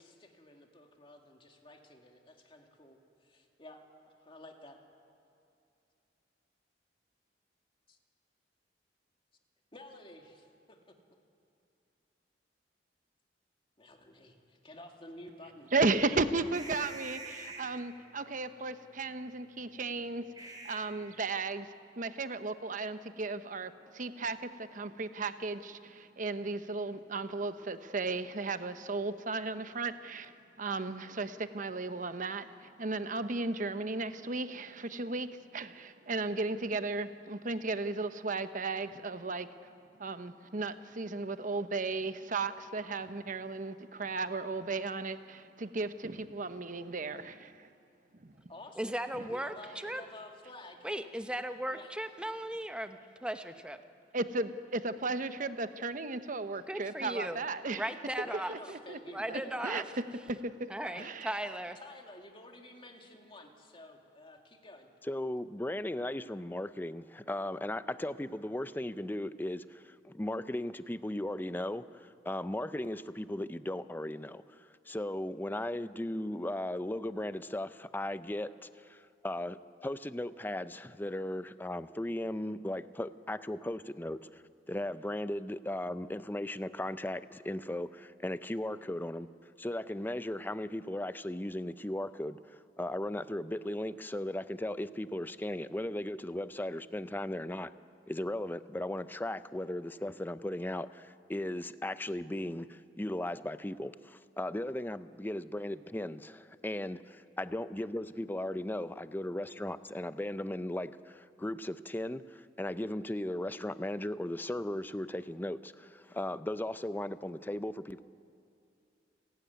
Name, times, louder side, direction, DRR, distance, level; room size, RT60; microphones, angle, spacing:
voice 1, 0.0-3.8 4.3-4.7 9.7-10.9 13.8-16.3 48.5-48.9 49.3-50.8 51.7-52.0 58.2-59.7 60.8-61.1 61.8-64.9, left 1 dB, 30° left, 3 dB, 2.2 m, -51 dB
sound 1, 15.5-21.2, right 2 dB, 25° right, 3.3 m, -49 dB
voice 2, 15.7-35.3 35.5-39.5 40.0-47.7 48.2-48.3 54.1-57.9 58.5-59.0 59.3-59.8 60.3-60.5 61.0-61.3, right 3 dB, 45° right, 11 dB, 0.9 m, -35 dB
voice 3, 48.8-50.0 50.8-53.8 56.7-57.4 57.7-58.6 59.1-59.8 60.7-61.8, right 1 dB, 5° right, 8 dB, 0.9 m, -37 dB
voice 4, 65.0-84.2 84.7-89.3 89.6-97.7 98.1-118.0, left 1 dB, 10° left, 14 dB, 0.5 m, -37 dB
29.5 x 12.5 x 9.4 m, 2.6 s
head